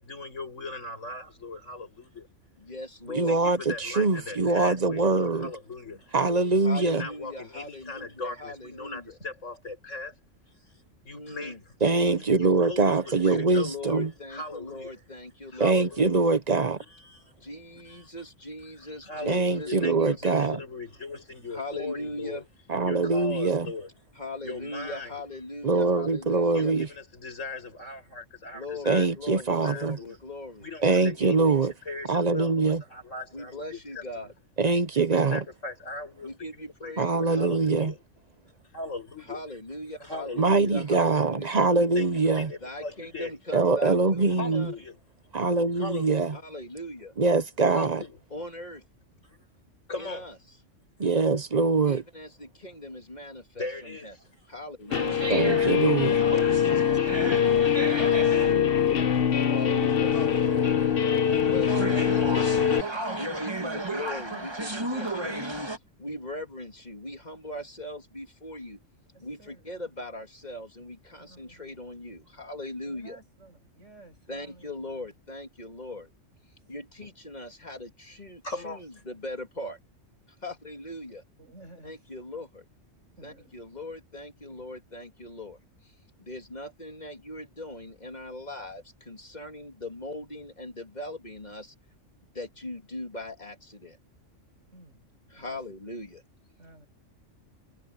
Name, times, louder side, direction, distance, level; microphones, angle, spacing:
voice 1, 0.0-2.3 3.0-6.2 6.8-10.1 10.7-13.8 14.3-15.0 15.5-16.2 16.9-17.3 17.9-18.1 18.8-22.4 22.8-23.9 24.4-25.1 26.5-30.2 30.6-34.3 35.1-36.3 36.8-38.0 38.7-39.4 40.0-40.8 41.7-43.4 44.3-45.0 45.7-46.4 47.7-48.2 49.2-49.4 49.9-50.3 53.6-54.3 55.6-56.0 57.0-57.2 60.1-60.5 61.9-62.6 62.9-63.0 78.4-78.8, left 3 dB, 75° left, 8.2 m, -39 dB
voice 2, 2.6-3.4 6.6-9.2 11.1-11.6 13.2-15.8 17.4-20.4 21.5-22.4 24.1-26.7 28.5-30.7 33.3-34.3 36.2-37.4 39.3-41.5 42.6-44.7 46.3-47.1 48.3-48.8 49.9-50.4 51.8-54.1 54.5-55.3 56.2-57.0 57.9-58.8 59.5-62.4 63.1-65.5 66.0-68.8 69.2-73.2 74.3-76.1 76.7-79.8 80.4-81.2 81.8-82.6 83.2-91.7 92.3-94.0 95.3-96.2, left 1 dB, 35° left, 3.1 m, -40 dB
voice 3, 3.1-5.5 6.1-7.0 11.8-14.1 15.6-16.8 19.3-20.6 22.7-23.7 25.6-26.9 28.9-30.0 30.8-31.7 32.1-32.8 34.6-35.4 37.0-37.9 40.4-42.5 43.5-44.7 45.3-46.3 47.2-48.0 51.0-52.0 55.3-56.2, right 3 dB, 35° right, 0.9 m, -23 dB
Guitar, 54.9-62.8, left 8 dB, 50° left, 1.0 m, -23 dB
sound 1, 54.9-65.8, right 1 dB, 20° right, 1.8 m, -35 dB
voice 4, 69.1-69.7 71.2-71.9 72.8-75.1 81.4-82.0 83.2-83.9 84.4-84.6 94.7-95.0 95.3-95.6 96.6-96.9, right 2 dB, 70° right, 7.5 m, -53 dB
omnidirectional pair, 1.3 m